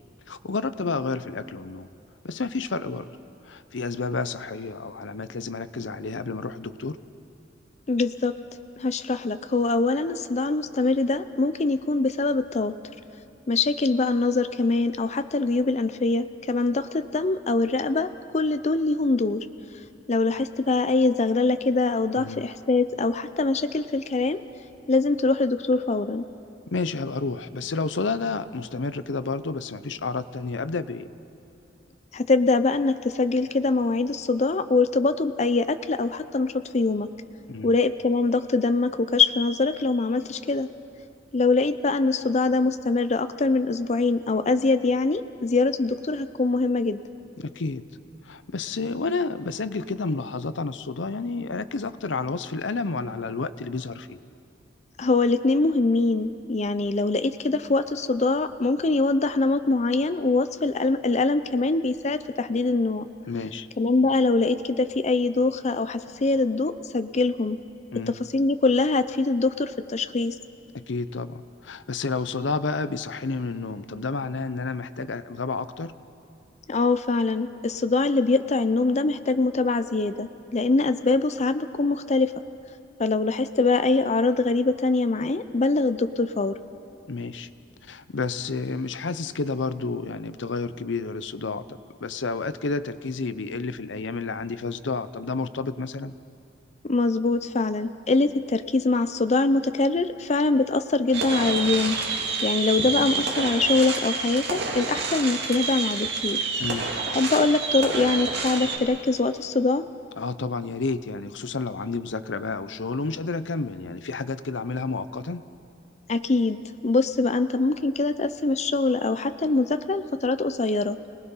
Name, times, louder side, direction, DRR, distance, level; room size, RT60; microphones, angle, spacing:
voice 1, 0.3-1.9 2.2-3.1 3.4-7.0 22.2-22.4 26.7-31.1 37.5-37.7 47.4-47.8 48.2-54.2 63.3-63.7 67.9-68.2 70.7-75.9 87.1-87.5 87.8-96.1 106.6-106.9 110.2-115.4, left 4 dB, 90° left, 13 dB, 0.7 m, -30 dB
voice 2, 7.9-8.4 8.8-12.7 13.5-18.1 18.3-19.5 20.1-24.4 24.9-26.2 32.1-37.1 37.6-40.7 41.3-47.0 55.0-63.0 63.8-67.6 68.3-70.3 76.7-82.3 83.0-86.5 96.9-102.0 102.4-106.4 107.1-109.8 116.1-121.0, left 3 dB, 40° left, 10 dB, 0.5 m, -23 dB
sound 1, 101.1-108.8, right 4 dB, 65° right, 2.4 m, -28 dB
29.5 x 19.0 x 5.6 m, 2.6 s
head